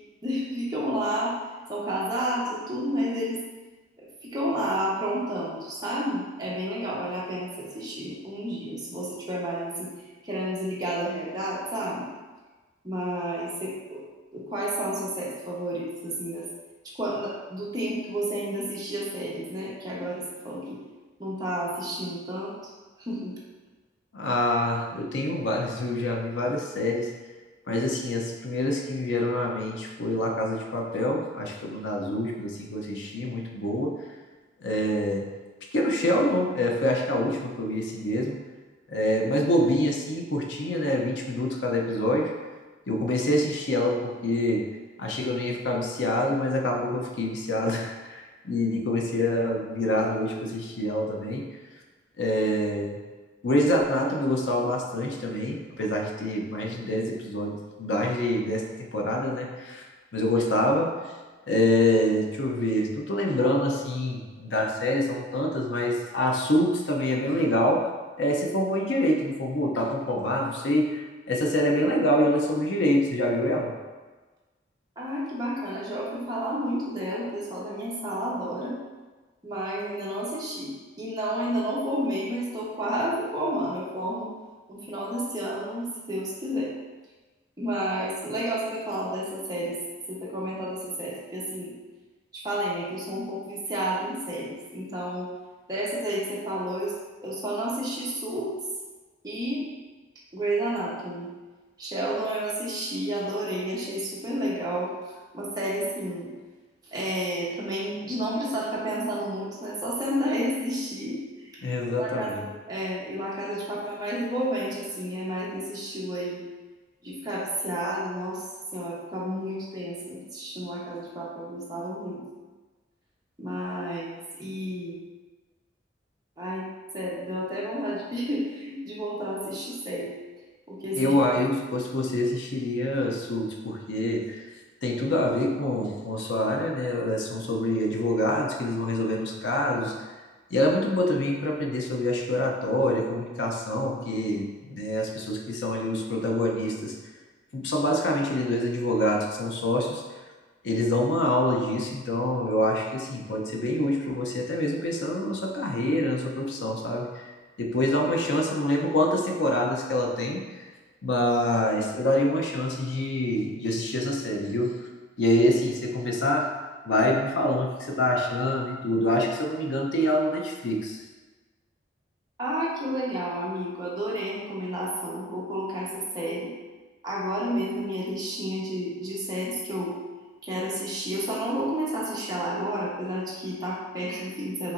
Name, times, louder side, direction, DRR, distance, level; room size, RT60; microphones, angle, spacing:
voice 1, 0.2-1.4 1.7-3.4 4.0-9.9 10.2-12.1 12.8-14.0 14.3-16.5 16.9-20.8 21.2-22.5 23.0-23.3 75.0-78.8 79.4-84.3 84.7-86.7 87.6-89.8 90.1-91.8 92.3-95.3 95.7-96.9 97.2-98.5 99.2-99.7 100.3-101.3 101.8-104.9 105.3-106.3 106.9-111.7 112.0-116.5 117.0-118.4 118.7-122.2 123.4-125.0 126.4-126.6 126.9-130.1 130.7-131.1 172.4-176.5 177.0-180.0 180.4-184.7, equal, 20° right, -6 dB, 0.9 m, -31 dB
voice 2, 24.1-27.1 27.7-33.9 34.6-35.3 35.7-38.4 38.9-42.3 42.9-44.7 45.0-51.5 52.2-53.0 53.4-59.9 60.1-60.9 61.5-67.9 68.2-73.7 111.6-112.5 131.0-134.5 134.8-140.0 140.5-147.0 147.5-150.0 150.6-157.3 157.6-160.6 161.0-164.9 165.2-166.5 166.8-171.0, left 1 dB, 85° left, 1 dB, 0.6 m, -26 dB
5.5 x 3.0 x 2.5 m, 1.3 s
head